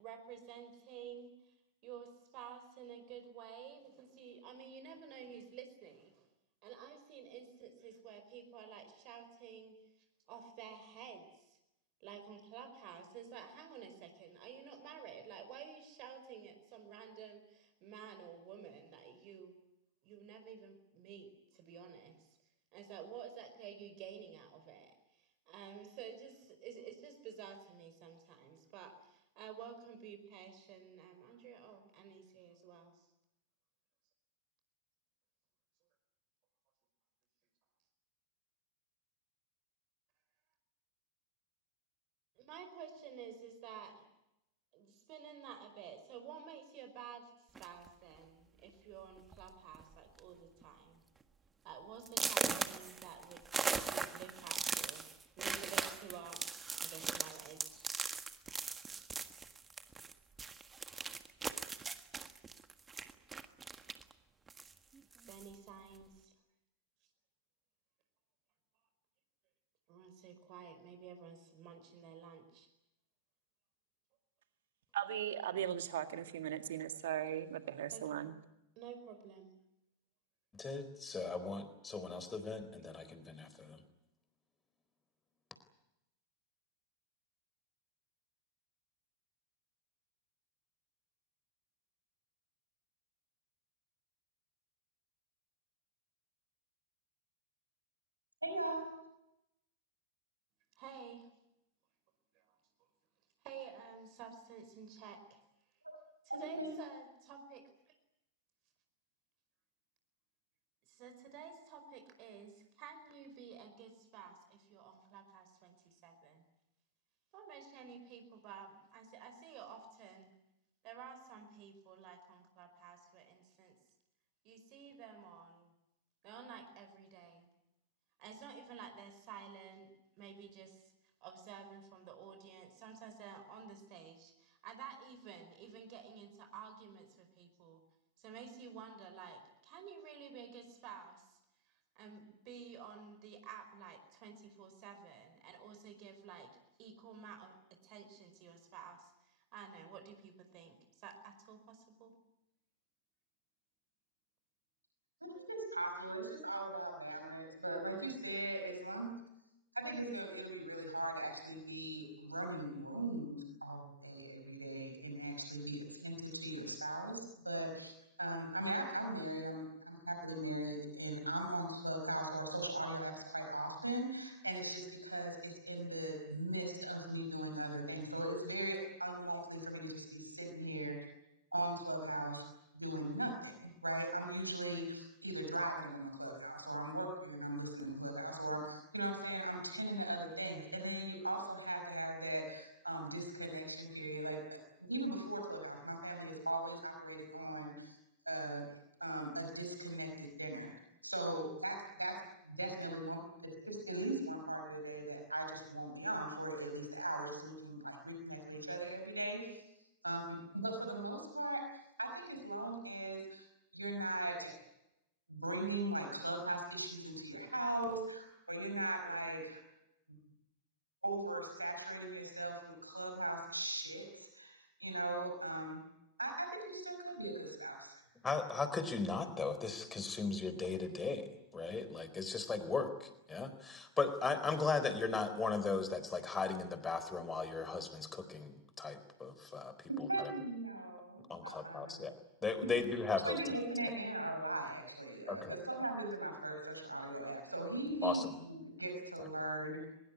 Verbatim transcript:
representing your spouse in a good way, because you, I mean, you never know who's listening. And I've seen instances where people are like shouting off their heads, like on Clubhouse. It's like, hang on a second, are you not married? Like, why are you shouting at some random man or woman that you you'll never even meet, to be honest? And it's like, what exactly are you gaining out of it? Um, so it just it's, it's just bizarre to me sometimes. But uh, welcome, Bupesh and um, Andrea. Oh, Annie's here as well. My question is, is that, spinning that a bit, so what makes you a bad spouse then, if you're on Clubhouse like all the time? Like, what's the kind of things that would look at for maybe those who are, I guess, married? Is there any signs? Everyone's so quiet. Maybe everyone's munching their lunch. I'll be I'll be able to talk in a few minutes, Ina. Sorry, with the hair salon. No problem. Ted, so I want someone else to vent, and then I can vent after them. Hey. Hey, um, Substance in Check. Today's uh, topic. So today's topic is: can you be a good spouse if you're on Clubhouse twenty-seven? Not mention any people, but I see, I see it often. There are some people like on Clubhouse, for instance. You see them on. They're on like every day. And it's not even like they're silent, maybe just observing from the audience. Sometimes they're on the stage. And that even, even getting into arguments with people. So it makes you wonder, like, can you really be a good spouse and be on the app like twenty-four seven and also give like equal amount of attention to your spouse? I don't know, what do people think? Is that at all possible? It's all about balance. So like you said, as long I think it's gonna, it'll be really hard to actually be running rooms all day, every day, and actually be attentive to your spouse. But um, I mean, I, I'm married. I'm I'm happily married, and I'm on Clubhouse or social audio apps quite often. And it's just because it's in the midst of me doing other things. So it's very unlikely for me just to be sitting here on Clubhouse doing nothing, right? I'm usually either driving and on Clubhouse, or I'm working and I'm listening to Clubhouse, or, you know what I'm saying, I'm tending to other things. And then you also have to have that um, disconnection period. Like, even before Clubhouse, my family has always operated on uh, um, a disconnected dinner. So that's that's definitely one, it's at least one part of the day that I just won't be on for at least an hour, so we can like reconnect with each other every day. Um, but for the most part, I think as long as you're not bringing like Clubhouse issues into your house, or you're not like oversaturating yourself with Clubhouse shit, you know, um, I, I think you still could be a good spouse. How how could you not though? If this consumes your day to day, right? Like it's just like work, yeah. But I, I'm glad that you're not one of those that's like hiding in the bathroom while your husband's cooking type of uh, people that are on Clubhouse. Yeah, they they do have those. Actually, me and him are a lot, actually. Okay. Sometimes it's in my third social audio app. So he awesome. Gets alert.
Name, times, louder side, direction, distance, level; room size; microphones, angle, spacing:
voice 1, 0.0-1.5 1.8-6.3 6.6-9.8 10.3-11.6 12.0-19.6 20.0-22.4 22.7-33.1 42.4-44.1 44.7-51.0 51.6-53.4 53.9-55.1 55.4-56.5 56.8-57.7 61.8-61.9 65.3-66.3 69.9-72.7 77.9-78.3 78.8-79.5 100.8-101.3 102.3-102.6 103.4-105.4 106.2-107.9 110.9-116.4 117.3-120.3 120.8-123.7 124.4-125.7 126.2-127.5 128.2-130.9 131.2-137.8 138.2-141.4 141.7-146.5 146.8-147.5 147.8-152.1, right 7 dB, 40° right, 4.9 m, -52 dB
sound 1, 47.5-47.9 48.7-48.8 49.2-49.4 49.7-50.2 50.6-50.7 51.2-51.3 52.1-60.1 60.4-64.1 64.5-65.5, right 5 dB, 15° right, 1.6 m, -39 dB
voice 2, 74.9-78.3, right 11 dB, 60° right, 1.9 m, -38 dB
voice 3, 80.5-83.9 228.2-240.3 241.3-242.1 242.4-243.4 245.3-245.6 248.0-248.3 249.2-249.3, left 4 dB, 15° left, 4.1 m, -37 dB
voice 4, 98.4-98.9 105.8-106.0 106.3-106.7 155.3-159.1 159.7-181.0 181.5-182.4 182.7-198.0 198.2-198.7 199.0-200.7 201.0-202.1 202.4-209.5 210.0-211.6 212.0-213.5 213.7-214.6 215.3-219.6 221.0-225.8 226.2-228.0 235.0-235.1 239.9-242.1 242.6-242.7 243.2-249.9, right 1 dB, 85° right, 5.3 m, -39 dB
23.5 x 22.5 x 9.7 m
figure-of-eight pair, 90°, 0 cm